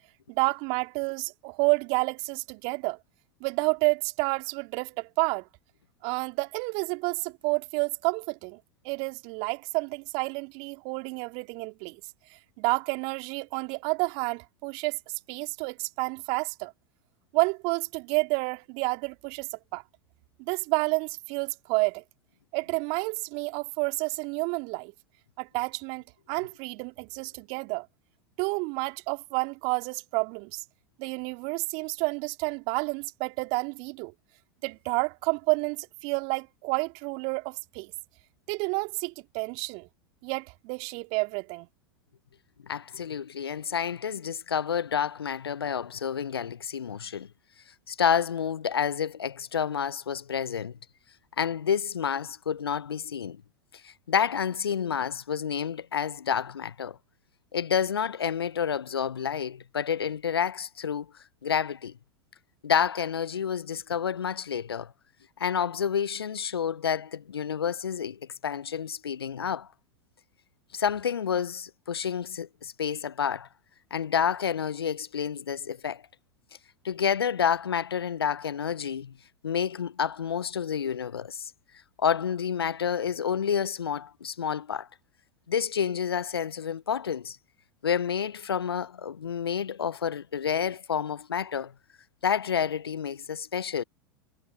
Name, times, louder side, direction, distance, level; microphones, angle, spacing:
voice 1, 0.3-3.0 3.4-5.5 6.0-8.6 8.8-12.0 12.6-15.0 15.3-16.7 17.3-19.8 20.4-22.0 22.5-24.9 25.4-27.9 28.4-30.6 31.0-34.1 34.6-37.9 38.5-39.9 40.2-41.7, right 32 dB, 50° right, 2.3 m, -30 dB
voice 2, 42.6-47.3 47.9-50.8 51.4-53.4 53.8-57.0 57.5-61.1 61.4-62.0 62.6-64.9 65.4-69.7 70.7-73.5 73.9-76.0 76.8-79.1 79.4-81.5 82.0-84.9 85.5-87.4 87.8-91.7 92.2-93.8, left 7 dB, 80° left, 0.7 m, -29 dB
figure-of-eight pair, 85°, 13 cm